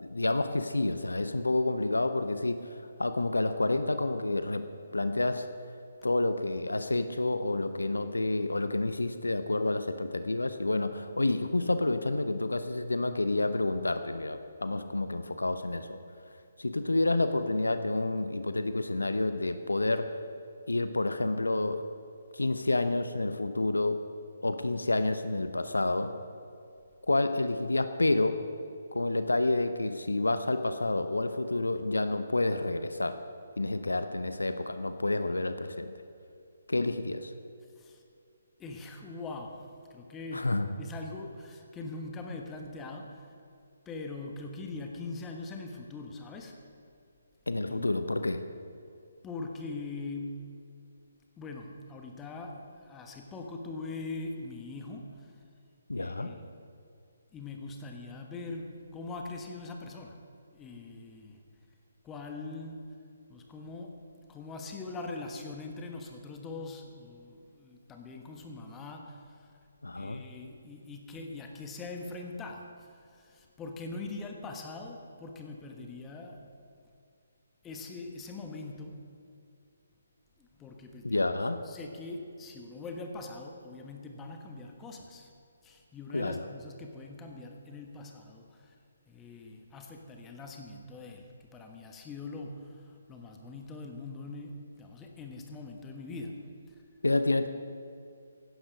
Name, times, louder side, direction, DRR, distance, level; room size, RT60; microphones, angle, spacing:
voice 1, 0.0-4.6 4.9-5.5 6.0-16.0 16.6-20.2 20.7-21.8 22.3-24.0 24.4-26.1 27.1-28.4 28.9-33.2 33.6-35.9 36.7-37.3 40.3-40.7 47.5-48.4 55.9-56.3 69.8-70.2 81.0-81.6 86.1-86.4 97.0-97.5, left 2 dB, 75° left, 10 dB, 0.8 m, -29 dB
voice 2, 38.6-43.3 43.8-46.6 47.7-47.9 49.2-50.6 51.4-55.4 55.9-56.5 57.3-60.2 60.5-61.4 62.0-62.8 63.3-64.0 64.3-69.5 69.9-76.4 77.6-79.1 80.4-81.2 81.6-85.3 85.6-88.7 89.1-96.7, left 3 dB, 10° left, 3 dB, 1.3 m, -42 dB
16.5 x 11.5 x 5.2 m, 2.5 s
figure-of-eight pair, 140°, 0 cm